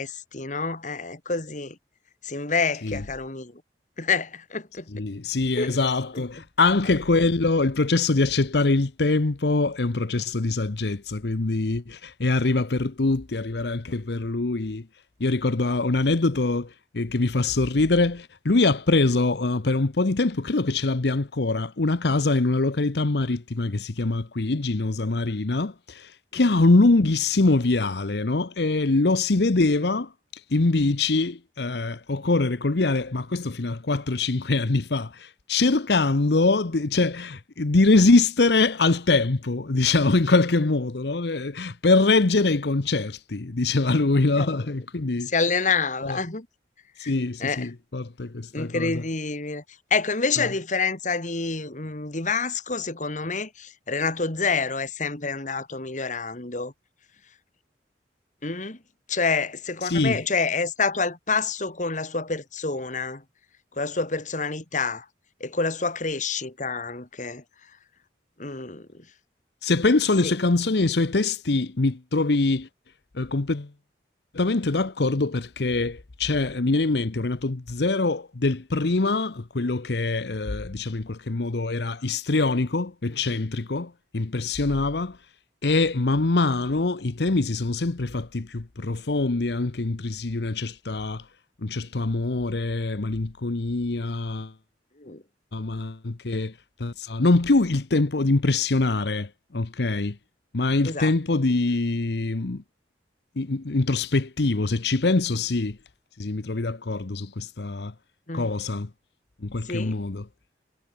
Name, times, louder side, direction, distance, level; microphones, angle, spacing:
voice 1, 0.0-1.8 2.2-3.6 4.0-4.9 5.6-5.7 26.3-26.4 44.4-44.7 45.3-46.5 47.0-47.1 47.4-47.7 48.5-49.6 49.9-56.7 58.4-58.8 59.1-63.2 63.8-65.1 65.4-67.4 68.4-69.0 70.2-70.3 95.0-95.2 100.8-101.1 108.3-108.5 109.6-110.0, left 4 dB, 45° left, 2.3 m, -28 dB
voice 2, 4.9-14.9 15.2-45.3 46.0-46.2 47.0-49.0 50.4-50.5 59.8-60.2 69.6-72.7 73.1-73.7 74.3-85.2 85.6-91.3 91.6-94.5 95.5-100.2 100.5-102.6 103.4-105.8 106.2-107.9 108.3-108.9 109.4-110.3, left 3 dB, 70° left, 0.9 m, -24 dB
head